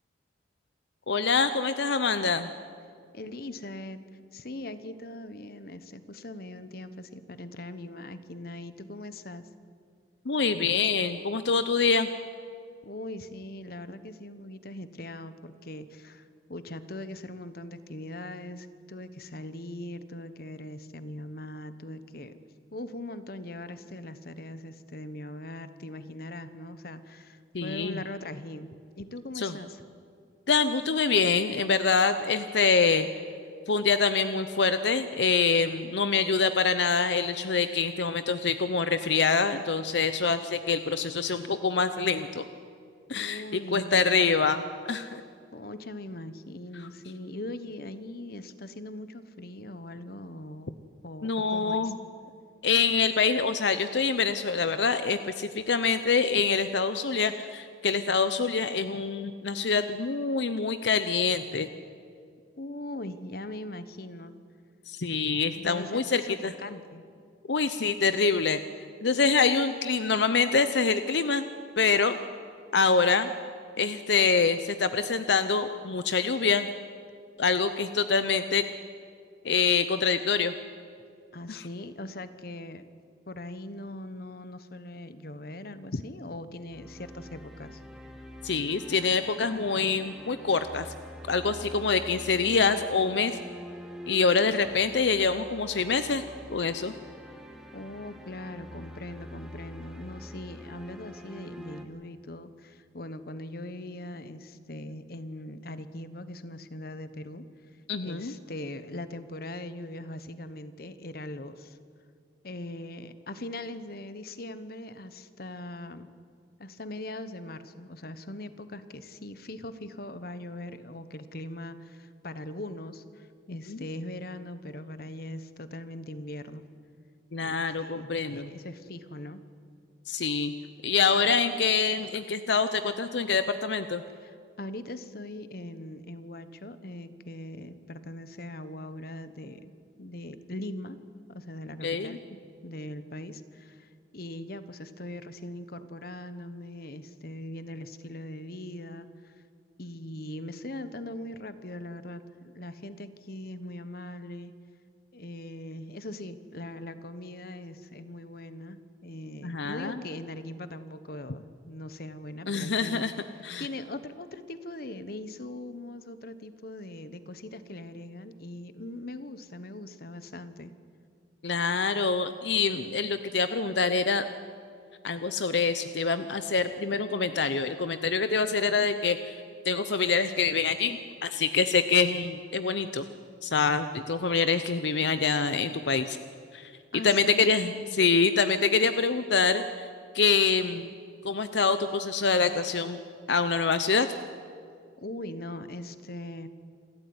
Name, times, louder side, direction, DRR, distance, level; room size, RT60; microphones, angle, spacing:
voice 1, 1.1-2.5 10.3-12.1 27.5-28.0 29.4-29.5 30.5-33.1 33.7-42.5 43.1-43.4 43.7-45.2 51.2-52.0 52.6-61.7 64.9-66.5 67.5-68.6 69.0-71.5 71.8-72.2 72.7-73.3 73.8-76.7 77.4-78.6 79.4-80.5 81.5-81.7 88.4-90.9 91.3-93.4 94.1-96.2 96.5-96.9 107.9-108.3 123.7-123.8 127.3-128.5 130.1-130.5 130.8-134.0 141.8-142.2 159.4-160.0 162.5-163.1 163.4-163.7 171.4-174.3 175.0-179.4 179.6-183.0 183.4-186.2 186.5-186.7 187.0-189.9 190.1-190.9 191.2-193.0 193.3-194.1, left 5 dB, 80° left, 11 dB, 0.7 m, -25 dB
voice 2, 3.1-4.0 4.3-9.5 12.8-22.4 22.7-29.8 43.1-44.3 45.5-50.7 51.0-51.9 62.6-64.3 65.5-67.1 81.3-82.8 83.3-87.8 97.7-107.4 108.0-111.8 112.4-116.1 116.6-126.6 127.4-129.4 134.2-139.7 140.0-141.0 141.3-142.2 142.6-149.3 149.8-154.5 155.1-163.0 163.6-170.7 186.9-187.5 195.0-196.5, left 1 dB, 55° left, 12 dB, 1.1 m, -41 dB
Dark Orchestral Piece, 86.7-101.8, equal, 5° right, 1.6 m, -45 dB
28.0 x 13.5 x 9.6 m, 2.2 s
head